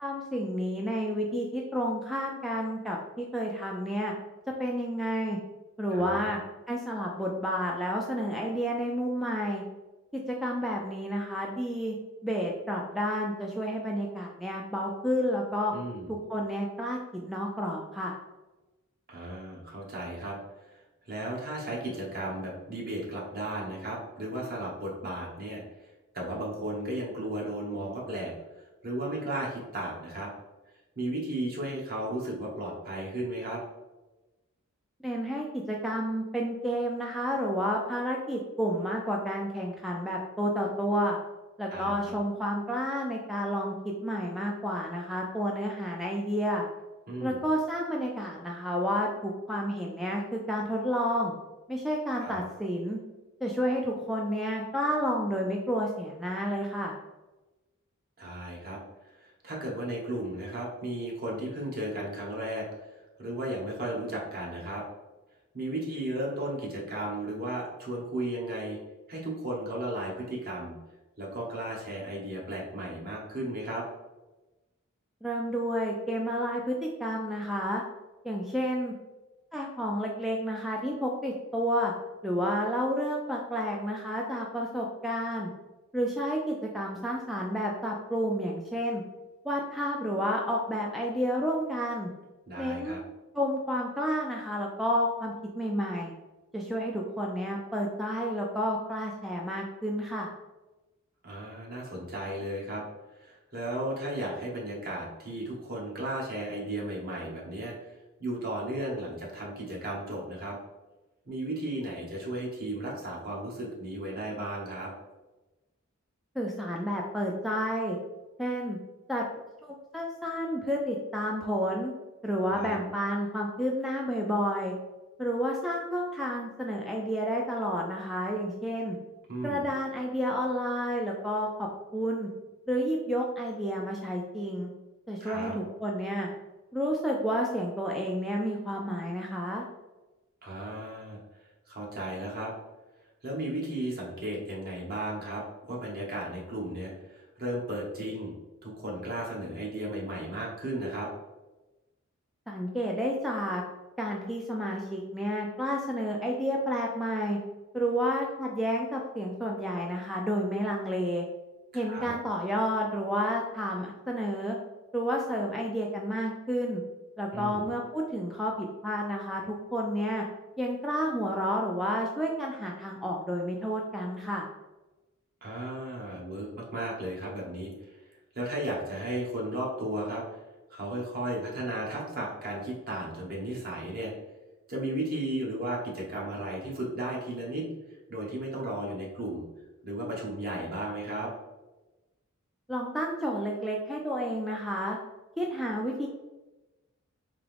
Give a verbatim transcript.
ทำสิ่งนี้ในวิธีที่ตรงข้ามกันกับที่เคยทำเนี่ยจะเป็นยังไงหรือว่าครับให้สลับบทบาทแล้วเสนอไอเดียในมุมใหม่กิจกรรมแบบนี้นะคะดีเบตกลับด้านจะช่วยให้บรรยากาศเนี่ยเบาขึ้นแล้วก็อืมทุกคนเนี่ยกล้าคิดนอกกรอบค่ะ อาเข้าใจครับแล้วถ้าใช้กิจกรรมแบบดีเบตกลับด้านนะครับหรือว่าสลับบทบาทเนี่ยแต่ว่าบางคนก็ยังกลัวโดนมองว่าแปลกหรือว่าไม่กล้าคิดต่างนะครับมีวิธีช่วยให้เขารู้สึกว่าปลอดภัยขึ้นไหมครับเน้นให้กิจกรรมเป็นเกมนะคะหรือว่าภารกิจกลุ่มมากกว่าการแข่งขันแบบตัวต่อตัวแล้วก็ชมความกล้าในการลองคิดใหม่มากกว่านะคะตัวเนื้อหาในไอเดียอืมแล้วก็สร้างบรรยากาศนะคะว่าทุกความเห็นเนี่ยคือการทดลองไม่ใช่การตัดครับ สินจะช่วยให้ทุกคนเนี่ยกล้าลองโดยไม่กลัวเสียหน้าเลยค่ะ ได้ครับ ถ้าเกิดว่าในกลุ่มนะครับมีคนที่เพิ่งเจอกันครั้งแรกหรือว่ายังไม่ค่อยรู้จักกันนะครับมีวิธีเริ่มต้นกิจกรรมหรือว่าชวนคุยยังไงให้ทุกคนเขาละลายพฤติกรรมแล้วก็กล้าแชร์ไอเดียแปลกใหม่มากขึ้นไหมครับเริ่มด้วยเกมละลายพฤติกรรมนะคะอย่างเช่นแค่ของเล็กๆนะคะที่พกติดตัวหรือว่าเล่าเรื่องแปลกๆนะคะจากประสบการณ์หรือใช้กิจกรรมสร้างสารรค์แบบจับกลุ่มอย่างเช่นวาดภาพหรือว่าออกแบบไอเดียร่วมกันได้เน้นครับ ชมความกล้านะคะแล้วก็ความคิดใหม่ๆจะช่วยให้ทุกคนเนี่ยเปิดใจแล้วก็กล้าแชร์มากขึ้นค่ะ อ่าน่าสนใจเลยครับแล้วถ้าอยากให้บรรยากาศที่ทุกคนกล้าแชร์ไอเดียใหม่ๆแบบเนี้ยอยู่ต่อเนื่องหลังจากทำกิจกรรมจบนะครับมีวิธีไหนจะช่วยให้ทีมรักษาความรู้สึกนี้ไว้ได้บ้างครับสื่อสารแบบเปิดใจ เช่นจัดประชุมสั้นๆเพื่อติดตามผล หรือว่าแบ่งครับปันความคืบหน้าบ่อยๆ หรือว่าสร้างช่องทางเสนอไอเดียได้ตลอดนะคะ อย่างเช่นอืมกระดานไอเดียออนไลน์แล้วก็ขอบคุณ หรือหยิบยกไอเดียมาใช้จริง จะช่วยให้ทุกครับคนเนี่ยรู้สึกว่าเสียงตัวเองเนี่ยมีความหมายนะคะ อ่าเข้าใจแล้วครับแล้วมีวิธีสังเกตยังไงบ้างครับว่าบรรยากาศในกลุ่มเนี่ยเริ่มเปิดจริงทุกคนกล้าเสนอไอเดียใหม่ๆมากขึ้นนะครับสังเกตได้จากการที่สมาชิกเนี่ยกล้าเสนอไอเดียแปลกใหม่หรือว่าขัดแย้งกับเสียงส่วนใหญ่นะคะโดยไม่ลังเลเห็นการครับต่อยอดหรือว่าถามเสนอหรือว่าเสริมไอเดียกันมากขึ้นแล้วก็อืม เมื่อพูดถึงข้อผิดพลาดนะคะทุกคนเนี่ยยังกล้าหัวเราะหรือว่าช่วยกันหาทางออกโดยไม่โทษกันค่ะ อาเวิร์กมากๆเลยครับแบบนี้แล้วถ้าอยากจะให้คนรอบตัวครับเขาค่อยๆพัฒนาทักษะการคิดต่างจนเป็นนิสัยเนี่ยจะมีวิธีหรือว่ากิจกรรมอะไรที่ฝึกได้ทีละนิดโดยที่ไม่ต้องรออยู่ในกลุ่มหรือว่าประชุมใหญ่บ้างไหมครับลองตั้งโจทย์เล็กๆให้ตัวเองนะคะคิดหาวิธี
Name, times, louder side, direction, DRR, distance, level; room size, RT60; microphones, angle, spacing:
voice 1, 0.0-4.1 4.6-5.4 5.8-6.4 6.7-9.6 10.1-12.0 12.2-15.7 16.1-18.1 35.0-41.2 41.6-46.6 47.2-51.3 51.7-53.0 53.4-56.9 75.2-77.8 78.2-78.9 79.5-81.9 82.2-85.5 85.9-89.0 89.4-92.1 92.5-93.0 93.3-96.1 96.5-100.3 116.4-118.0 118.4-118.8 119.1-119.3 119.6-121.9 122.2-124.7 125.2-129.0 129.4-132.3 132.7-134.7 135.1-136.3 136.7-139.6 152.5-153.6 154.0-157.4 157.7-161.2 161.7-164.6 164.9-166.8 167.2-170.2 170.6-174.5 192.7-195.0 195.4-196.1, equal, ahead, -2 dB, 0.3 m, -30 dB
voice 2, 5.9-6.3 15.7-16.1 19.1-20.4 20.7-20.8 21.1-25.6 26.1-28.3 28.8-30.3 31.0-33.6 41.7-41.9 47.1-47.4 52.2-52.4 58.2-58.8 59.2-62.6 63.2-64.8 65.5-68.8 69.1-70.7 71.2-73.8 92.5-93.0 101.2-102.8 103.2-107.7 108.2-110.6 111.3-114.9 122.5-122.8 129.3-129.6 135.2-135.5 140.4-141.2 141.7-142.5 143.2-148.3 148.6-151.1 161.8-162.1 167.3-167.6 175.4-177.7 178.3-180.2 180.7-184.1 184.7-187.7 188.1-189.4 189.8-191.3, right 1 dB, 45° right, -3 dB, 1.0 m, -35 dB
3.6 x 2.9 x 3.3 m, 1.1 s
head